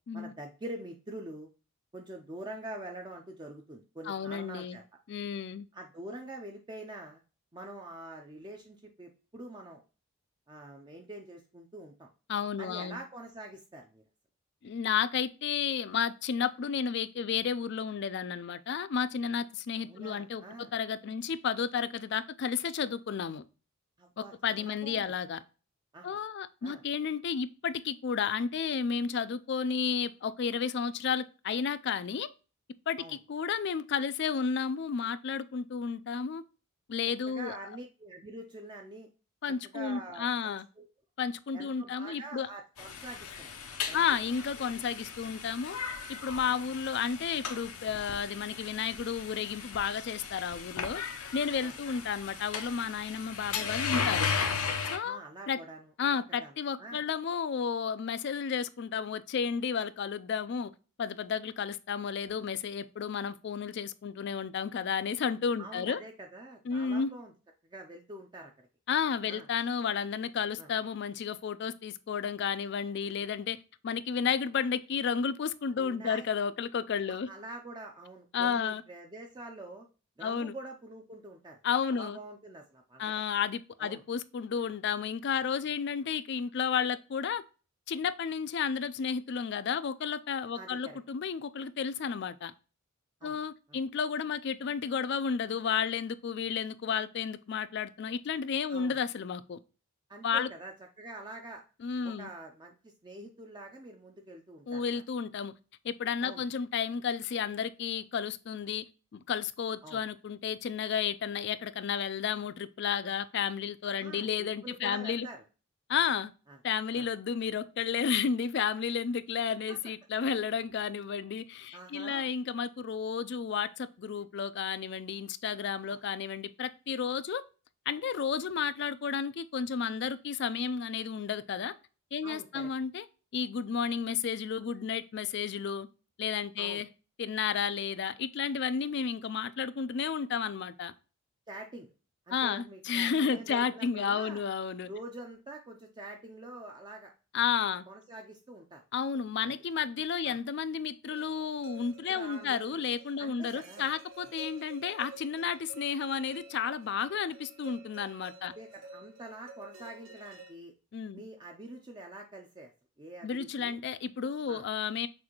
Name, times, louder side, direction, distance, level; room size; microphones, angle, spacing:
voice 1, 0.1-1.5 1.9-4.8 5.7-7.2 7.5-9.8 10.5-12.1 12.6-14.0 19.8-20.7 24.0-25.1 25.9-26.2 26.6-26.8 33.0-33.2 37.3-39.1 39.7-40.9 41.5-44.0 46.4-46.7 51.6-51.7 55.0-55.9 56.4-56.5 56.8-57.0 65.6-67.3 67.7-68.5 69.3-69.5 70.6-70.7 75.8-76.3 77.1-79.9 80.2-81.6 81.9-83.1 83.8-84.0 90.5-91.0 93.2-93.4 93.7-93.8 98.7-99.0 100.1-101.6 102.0-105.0 106.2-106.4 109.8-110.0 113.9-115.4 116.5-116.6 116.9-117.1 119.7-119.8 121.7-122.3 125.9-126.0 132.2-132.7 136.6-136.8 141.5-141.9 142.3-144.4 144.8-147.1 147.7-148.8 149.4-149.5 150.2-150.4 152.1-152.8 153.2-153.9 158.4-160.7 161.1-162.7 163.0-163.8 164.5-164.6, right 1 dB, 20° right, 0.4 m, -45 dB
voice 2, 4.1-4.8 5.1-5.7 12.3-13.0 14.6-23.4 24.2-25.4 26.0-32.3 32.9-36.4 36.9-37.6 39.4-40.6 41.2-42.5 43.9-45.8 46.1-51.0 51.3-54.3 54.9-55.2 55.5-55.6 56.0-60.7 61.0-66.0 66.7-67.1 68.9-73.6 73.8-77.3 78.3-78.8 80.2-80.5 81.6-82.2 83.0-87.4 87.9-92.5 93.2-99.6 100.2-100.5 101.8-102.3 104.7-105.5 105.8-108.8 109.1-115.3 115.9-116.3 116.6-127.4 127.9-131.7 132.1-133.1 133.3-135.9 136.2-136.9 137.2-140.9 142.3-144.9 147.3-147.8 148.9-158.5 160.9-161.2 163.2-165.1, left 7 dB, 50° left, 0.3 m, -32 dB
sound 1, 42.8-55.0, left 6 dB, 85° left, 0.7 m, -36 dB
sound 2, 151.1-160.5, right 3 dB, 70° right, 0.9 m, -51 dB
6.1 x 2.6 x 2.9 m
head